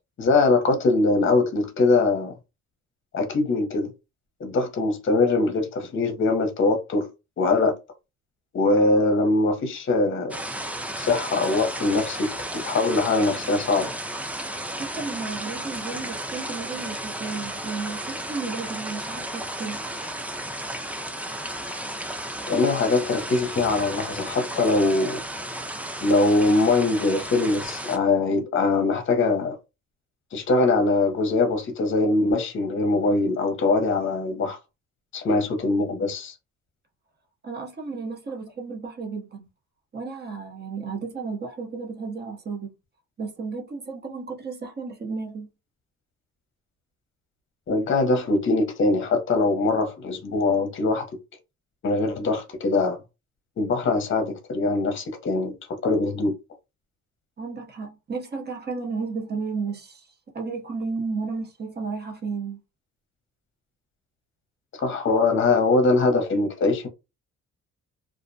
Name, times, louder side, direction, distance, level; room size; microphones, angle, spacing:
voice 1, 0.2-2.3 3.1-3.9 4.4-7.1 7.4-7.8 8.5-10.4 11.0-13.9 22.5-25.2 26.0-29.6 30.3-34.6 35.1-36.4 47.7-51.1 51.8-53.0 53.6-55.5 55.8-56.3 64.7-66.9, left 3 dB, 40° left, 0.7 m, -22 dB
sound 1, 10.3-28.0, right 1 dB, 5° right, 0.4 m, -33 dB
voice 2, 14.8-19.8 37.4-39.5 39.9-42.7 43.2-45.5 57.4-60.1 60.3-62.6, right 4 dB, 35° right, 0.7 m, -33 dB
2.4 x 2.0 x 2.5 m
cardioid pair, 90°, 30 cm